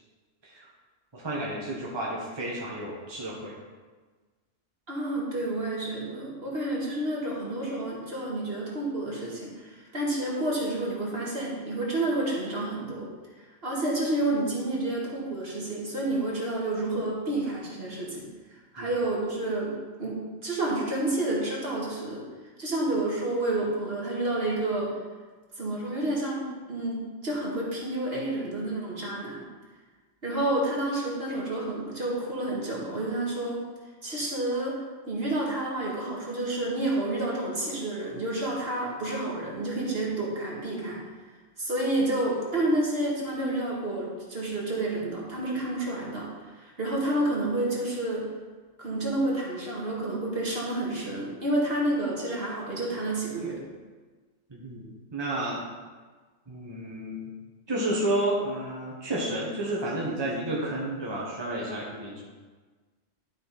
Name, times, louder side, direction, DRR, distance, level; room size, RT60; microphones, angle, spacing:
voice 1, 1.1-3.5 18.8-18.9 54.5-55.6 56.5-57.3 57.7-62.2, right 1 dB, 20° right, -4 dB, 1.4 m, -31 dB
voice 2, 4.9-13.1 13.6-18.3 18.7-22.2 22.6-25.0 25.6-29.5 30.2-33.6 34.0-41.0 41.6-48.3 48.8-53.6, right 1 dB, 55° right, -4 dB, 2.2 m, -29 dB
11.5 x 5.6 x 4.2 m, 1.4 s
omnidirectional pair, 1.3 m